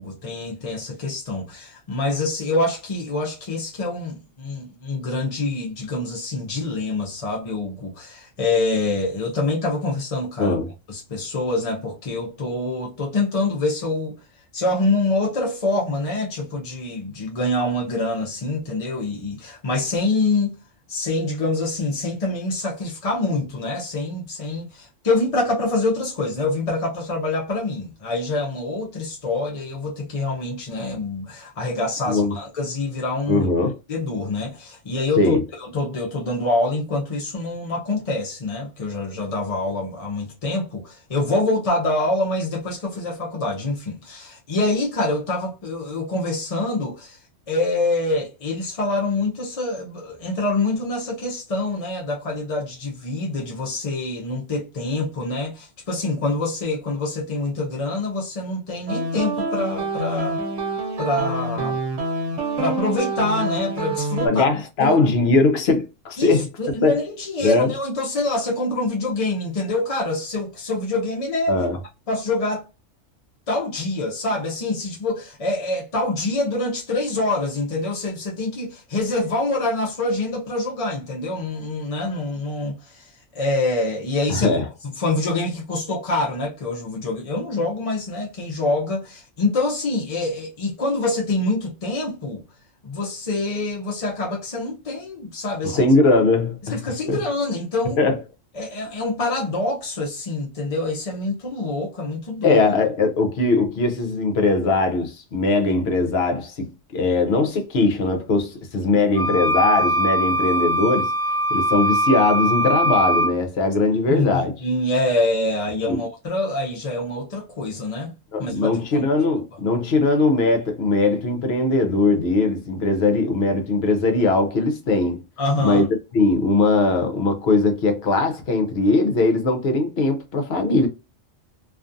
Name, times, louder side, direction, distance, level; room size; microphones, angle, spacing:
voice 1, 0.0-10.6 10.9-14.2 14.5-20.5 20.9-33.5 33.9-47.2 47.5-60.4 61.0-61.8 62.6-64.4 64.8-65.0 66.2-71.6 72.1-72.7 73.5-83.1 83.3-84.5 85.0-92.4 92.8-95.8 96.7-98.0 98.6-102.6 114.1-118.1 118.4-119.1 125.4-125.8, left 2 dB, 45° left, 0.5 m, -25 dB
voice 2, 10.4-10.7 32.1-32.4 33.3-33.8 35.2-35.4 64.2-66.5 66.8-67.0 67.4-67.7 71.5-71.8 84.3-84.6 95.6-96.8 97.1-97.2 98.0-98.2 102.4-111.1 111.5-114.5 115.9-116.0 118.3-125.2 125.6-130.9, left 3 dB, 60° left, 0.8 m, -20 dB
sound 1, 58.9-64.3, right 2 dB, 70° right, 1.0 m, -26 dB
sound 2, 109.2-113.3, right 1 dB, 45° right, 0.4 m, -21 dB
2.5 x 2.4 x 2.5 m
omnidirectional pair, 1.3 m